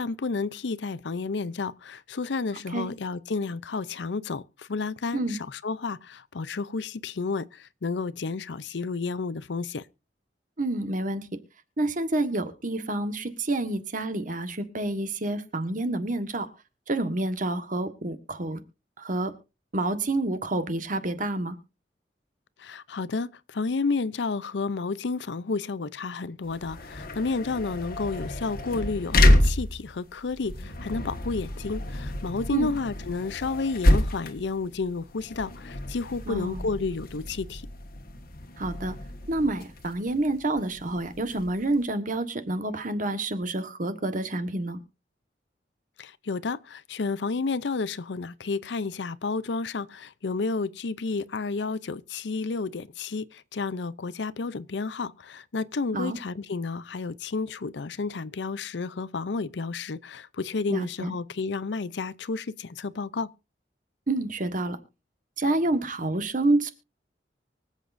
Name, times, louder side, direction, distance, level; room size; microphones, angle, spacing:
voice 1, 0.0-9.9 22.6-37.7 46.0-63.3, left 4 dB, 80° left, 0.6 m, -31 dB
voice 2, 10.6-11.3 11.8-16.5 16.9-18.6 19.0-19.3 19.7-21.6 32.5-32.7 36.3-36.6 38.6-39.0 39.3-44.8 55.9-56.2 60.7-61.2 64.1-64.8 65.4-66.7, right 2 dB, 50° right, 1.4 m, -28 dB
slicing door, 26.5-41.8, left 1 dB, 55° left, 1.5 m, -28 dB
24.5 x 8.2 x 2.6 m
head